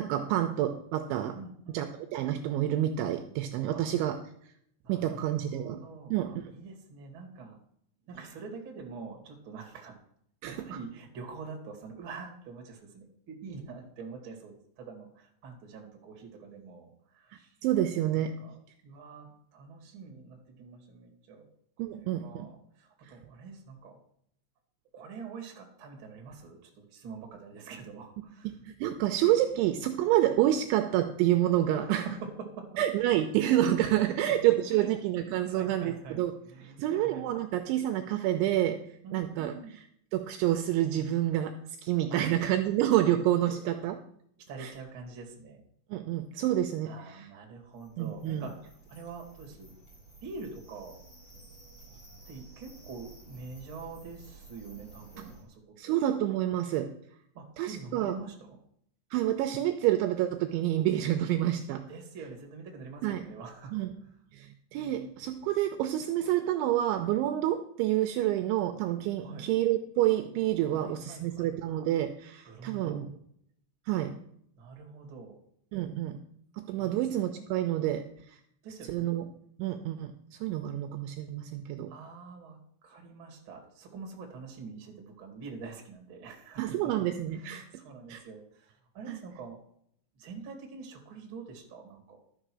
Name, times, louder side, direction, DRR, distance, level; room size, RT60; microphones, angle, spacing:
voice 1, 0.0-1.4 1.7-1.9 2.1-4.2 4.9-5.8 6.1-6.4 10.4-10.6 17.6-18.3 21.8-22.5 23.1-23.2 28.5-32.1 32.8-36.3 36.8-38.8 39.1-39.8 40.1-41.5 41.8-44.0 44.6-44.7 45.9-46.9 48.0-48.4 55.2-55.3 55.8-56.9 57.6-58.2 59.1-61.8 63.0-63.2 63.7-63.9 64.3-73.1 73.9-74.1 75.7-76.2 76.6-78.4 78.9-79.2 79.6-81.9 86.6-87.6 88.1-88.2 89.1-89.2, right 12 dB, 85° right, 7 dB, 2.7 m, -28 dB
voice 2, 1.3-2.0 3.7-3.9 4.8-7.6 8.0-9.9 10.4-17.6 18.1-21.5 22.0-24.0 24.9-28.6 31.8-32.8 34.1-34.4 34.7-34.9 35.5-37.3 39.0-39.7 42.1-42.3 44.5-45.6 46.8-49.7 50.2-51.0 52.2-56.0 57.3-58.6 61.9-64.1 69.2-69.5 70.7-71.5 72.4-73.1 74.6-75.4 76.7-77.3 78.6-79.2 81.9-89.6 90.1-92.2, right 4 dB, 45° right, 2 dB, 1.6 m, -45 dB
sound 1, 47.6-55.4, right 2 dB, 25° left, 2.9 m, -53 dB
12.5 x 6.7 x 6.2 m, 0.68 s
omnidirectional pair, 6.0 m